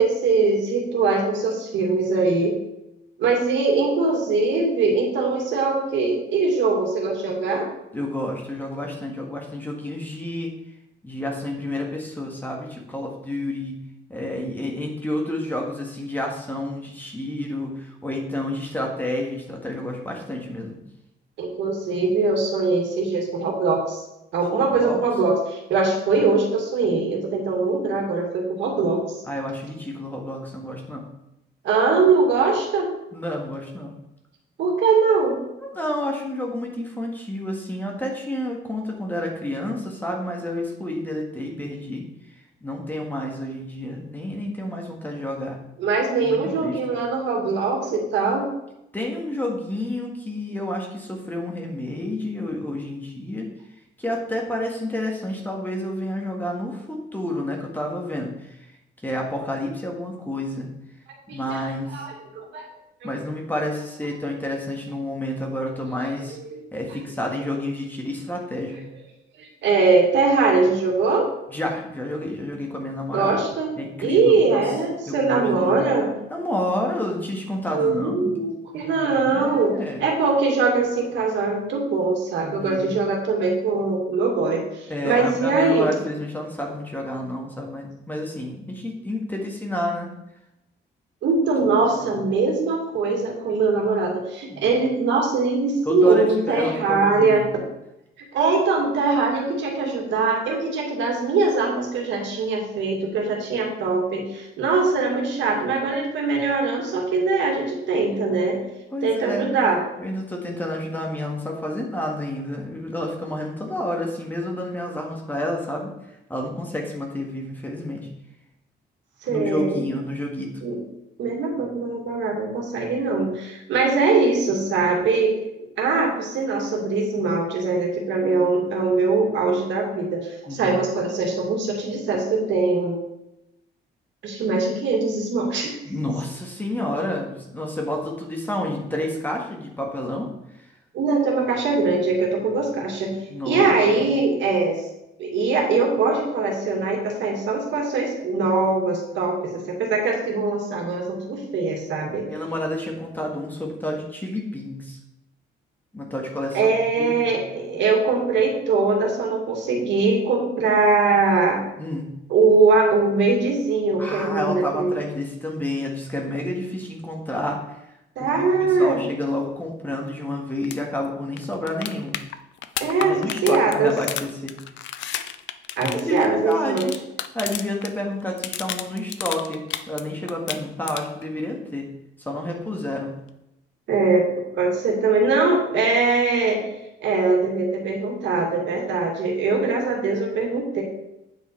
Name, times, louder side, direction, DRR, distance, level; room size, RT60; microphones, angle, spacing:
voice 1, 0.0-2.5 3.2-7.7 21.4-24.0 24.3-29.0 31.6-32.9 34.6-35.4 45.8-48.5 61.3-61.6 61.9-62.7 63.0-63.1 69.4-71.3 73.1-73.7 74.0-76.1 77.7-85.9 91.2-97.6 98.3-108.6 109.0-109.8 119.2-119.9 120.6-120.8 121.2-125.3 125.8-133.0 134.2-135.8 140.9-143.2 143.5-144.8 145.2-152.2 156.5-161.6 162.3-165.0 168.2-169.0 172.8-173.9 175.8-176.9 183.9-186.6 187.0-190.8, right 4 dB, 85° right, 0 dB, 2.1 m, -22 dB
voice 2, 7.9-10.5 11.0-13.8 14.1-20.8 24.5-25.0 29.3-31.1 33.1-34.0 35.6-42.0 42.6-45.6 46.2-46.8 48.9-53.5 54.0-58.5 59.0-60.7 61.3-62.0 63.0-66.4 66.7-68.8 71.5-73.3 73.8-74.6 75.1-75.8 76.3-78.4 79.0-80.0 82.4-83.0 84.9-90.1 92.0-92.2 94.5-94.8 95.8-97.5 108.9-109.6 110.0-118.1 119.3-120.5 130.5-130.7 135.8-140.7 143.3-144.1 152.3-155.0 155.9-157.4 161.8-162.1 164.0-167.6 168.2-172.2 173.0-174.6 175.9-177.0 177.3-181.9 182.2-183.1, left 1 dB, 10° left, 0 dB, 1.7 m, -29 dB
sound 1, 170.6-170.8 171.0-171.1 171.4-177.9 178.2-180.0 180.3-181.2 183.3-183.4, left 11 dB, 90° left, 0.6 m, -31 dB
9.0 x 5.4 x 4.5 m, 0.87 s
cardioid pair, 125°, 18 cm